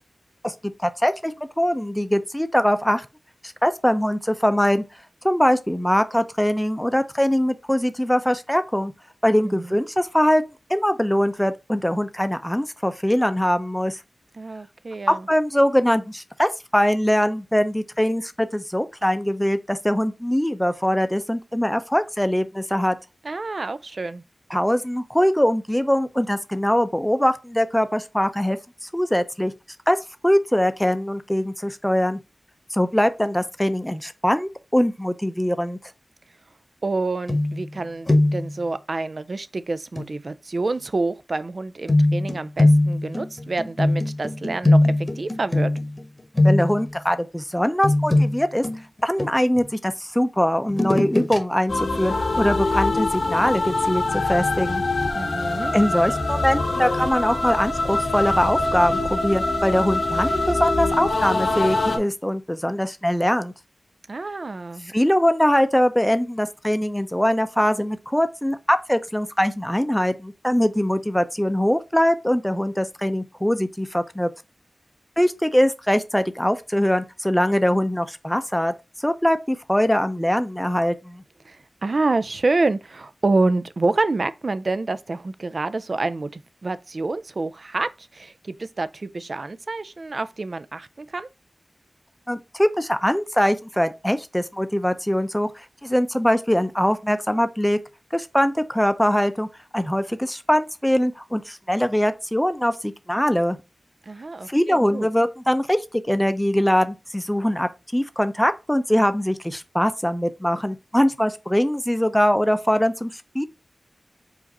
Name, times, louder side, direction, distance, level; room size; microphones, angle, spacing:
voice 1, 0.8-3.1 3.4-4.8 5.2-8.9 9.2-10.4 10.7-14.0 15.1-23.0 24.5-29.5 29.9-30.0 30.2-32.2 32.7-35.8 46.4-48.6 49.0-54.8 55.7-63.5 64.9-74.3 75.2-81.2 92.3-97.8 98.1-99.5 99.7-103.6 104.5-113.4, equal, 5° left, 0.5 m, -22 dB
voice 2, 9.4-9.8 14.3-15.3 23.2-24.2 36.8-45.7 55.1-55.8 64.1-64.9 81.4-91.3 104.0-105.1, right 3 dB, 60° right, 0.3 m, -27 dB
sound 1, 37.3-37.8 38.1-38.5 40.0-40.1 41.9-46.0 46.3-46.9 47.8-49.7 50.7-51.4 51.8-51.9, left 1 dB, 25° left, 0.9 m, -20 dB
sound 2, 51.7-62.0, left 2 dB, 75° left, 0.9 m, -24 dB
4.8 x 2.6 x 4.1 m
wide cardioid pair, 60°, 0 cm